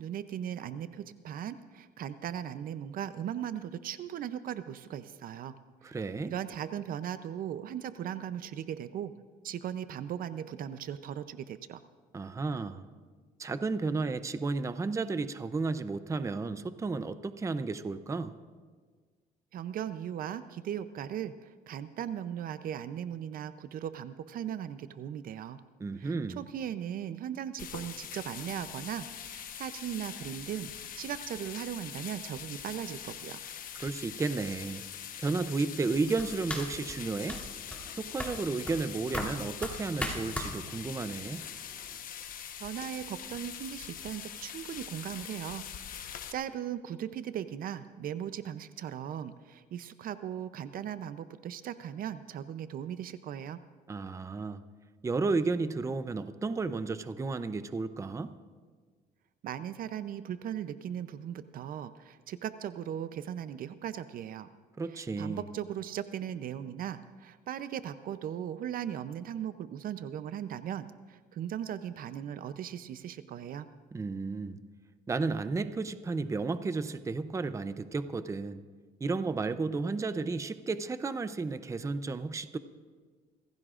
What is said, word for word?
눈에 띄는 안내 표지판, 간단한 안내문과 음악만으로도 충분한 효과를 볼 수가 있어요. 그래? 이런 작은 변화도 환자 불안감을 줄이게 되고 직원의 반복 안내 부담을 줄 덜어주게 되죠. 아하. 작은 변화에 직원이나 환자들이 적응하지 못하면 소통은 어떻게 하는 게 좋을까? 변경 이유와 기대 효과를 간단 명료하게 안내문이나 구두로 반복 설명하는 게 도움이 돼요. 음흠. 초기에는 현장 직원이 직접 안내하거나 사진이나 그림 등 시각 자료를 활용한다면 적응이 빨라질 거고요. 그럴 수 있겠네. 변화 도입 때 의견 수렴도 혹시 중요해? 효과적으로 의견을 모으려면 어떻게 하면 좋을지도 궁금하네. 변화에 걱정이 생길 수 있다는 점 충분히 공감을 해요. 짧은 구두 피드백이나 메모지 방식처럼 익숙하고 간단한 방법부터 시작하면 적응에 도움이 되실 거예요. 아, 여러 의견이 들어오면 어떤 걸 먼저 적용하는 게 좋을까? 많은 사람이 불편을 느끼는 부분부터 즉각적으로 개선하는 게 효과적이에요. 그렇지. 반복적으로 지적되는 내용이나 빠르게 바꿔도 혼란이 없는 항목을 우선 적용을 한다면 긍정적인 반응을 얻으실 수 있으실 거예요. 음, 나는 안내 표지판이 명확해졌을 때 효과를 많이 느꼈거든. 이런 거 말고도 환자들이 쉽게 체감할 수 있는 개선점 혹시 또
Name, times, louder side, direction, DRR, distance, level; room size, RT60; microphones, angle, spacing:
voice 1, 0.0-5.6 5.8-6.0 6.2-9.1 9.4-11.8 19.5-25.6 26.0-33.4 42.6-45.6 45.9-53.6 59.4-64.5 64.9-73.7, right 9 dB, 55° right, 13 dB, 0.6 m, -38 dB
voice 2, 5.8-6.3 12.1-12.9 13.4-18.3 25.8-26.4 33.7-34.8 35.2-37.4 38.0-41.4 53.9-54.6 55.0-58.3 64.8-65.4 73.9-74.6 75.1-78.6 79.0-82.6, right 3 dB, 20° right, 12 dB, 0.6 m, -33 dB
sound 1, 27.6-46.3, left 9 dB, 55° left, 1.1 m, -43 dB
sound 2, 36.1-42.0, left 1 dB, 10° left, 2.8 m, -40 dB
27.5 x 16.0 x 2.5 m, 1.5 s
cardioid pair, 110°, 17 cm